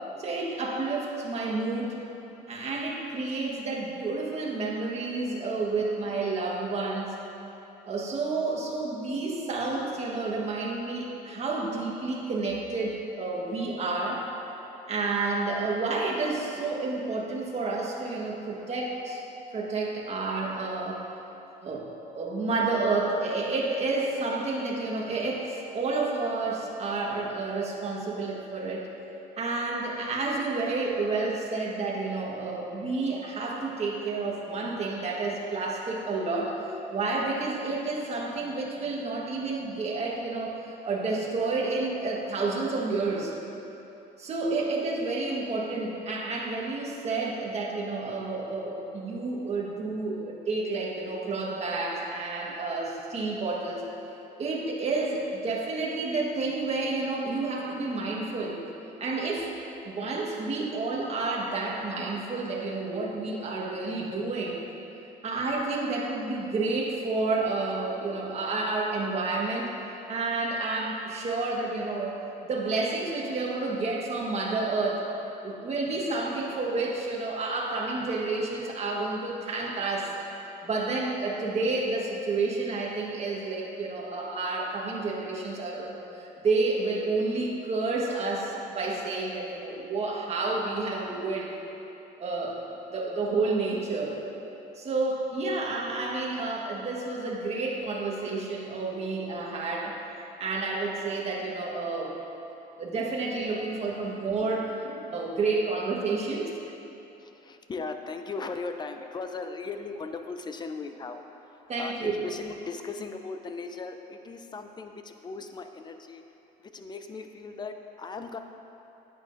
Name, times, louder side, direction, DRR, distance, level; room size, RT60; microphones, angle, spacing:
voice 1, 0.2-2.0 2.5-7.2 7.8-14.2 14.9-19.2 19.5-21.0 21.6-21.9 22.1-28.9 29.4-40.6 40.8-43.3 44.2-53.8 54.4-58.6 59.0-59.5 59.8-64.6 65.2-69.7 70.1-72.2 72.5-75.0 75.4-80.1 80.6-86.0 86.4-91.5 92.2-92.6 92.9-94.2 94.7-99.9 100.4-102.1 102.8-106.5 111.7-112.2, right 3 dB, 40° right, -2 dB, 1.5 m, -30 dB
voice 2, 107.2-111.2 111.8-116.2 116.6-118.4, left 4 dB, 25° left, 7 dB, 0.5 m, -38 dB
10.5 x 8.7 x 2.7 m, 2.9 s
cardioid pair, 110°, 17 cm